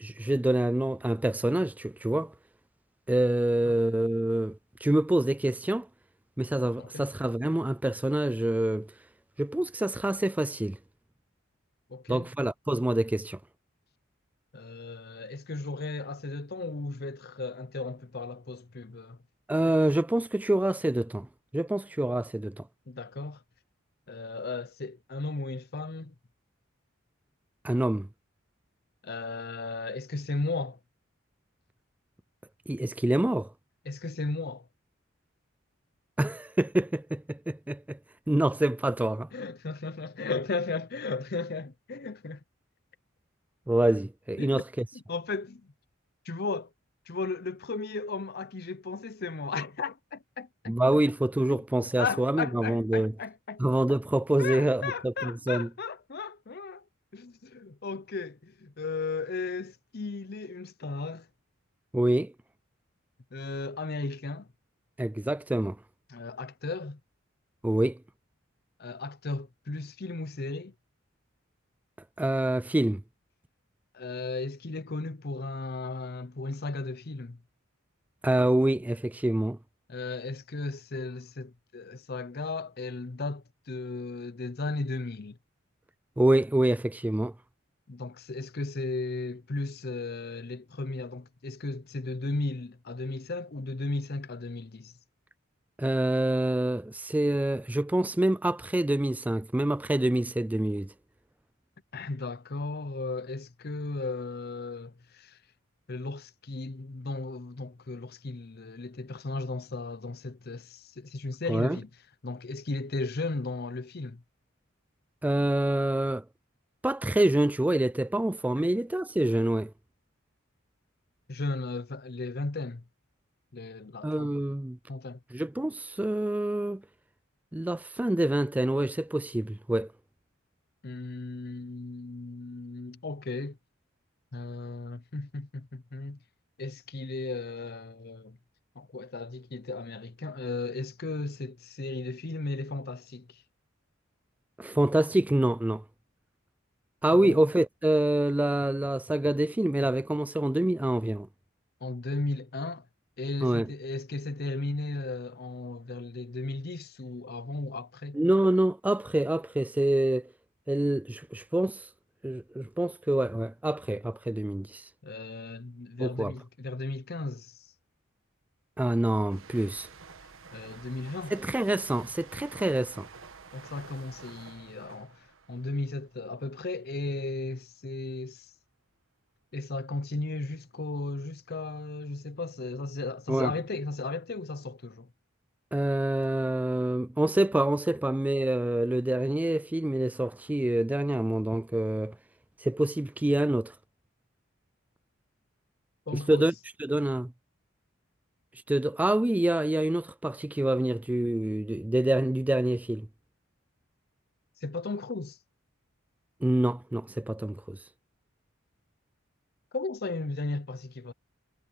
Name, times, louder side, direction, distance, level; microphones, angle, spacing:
voice 1, 0.0-2.3 3.1-5.9 6.4-8.9 9.4-10.8 12.1-13.4 19.5-21.3 21.5-22.7 27.6-28.1 32.7-33.5 36.2-38.0 38.3-39.3 43.7-44.8 50.7-53.1 53.6-55.7 61.9-62.3 65.0-65.8 67.6-68.0 72.2-73.0 78.2-79.6 86.2-87.3 95.8-100.9 111.5-111.8 115.2-116.2 116.8-119.7 124.0-124.8 125.3-126.8 127.5-129.9 144.6-145.8 147.0-151.3 153.4-153.7 158.1-160.3 160.7-161.9 162.2-164.9 166.0-166.3 168.8-169.9 171.3-173.1 183.3-183.5 185.7-192.1 192.6-193.7 196.1-196.5 196.8-197.3 198.7-203.1 206.4-207.8, right 1 dB, 10° right, 0.3 m, -26 dB
voice 2, 6.8-7.1 11.9-12.3 14.5-19.2 22.9-23.4 24.1-26.1 29.0-30.8 33.9-34.7 39.3-42.4 44.4-44.6 45.1-45.7 46.3-46.7 47.1-50.8 51.5-51.6 52.0-53.6 54.4-56.8 57.1-61.3 63.3-64.5 66.1-67.0 68.8-70.7 73.9-77.4 79.9-85.4 87.9-94.9 101.9-105.4 105.9-111.9 112.2-114.2 118.6-118.7 121.3-122.8 123.5-124.3 124.9-125.2 130.8-133.6 134.3-136.2 136.6-138.4 138.8-143.4 147.1-147.4 151.8-152.9 153.2-158.2 165.0-167.6 170.5-171.3 173.5-178.5 179.5-185.1 196.1-196.5 204.6-205.4 209.7-211.1, left 3 dB, 50° left, 0.8 m, -35 dB
sound 1, 169.3-176.8 177.1-177.4, right 5 dB, 85° right, 1.4 m, -50 dB
head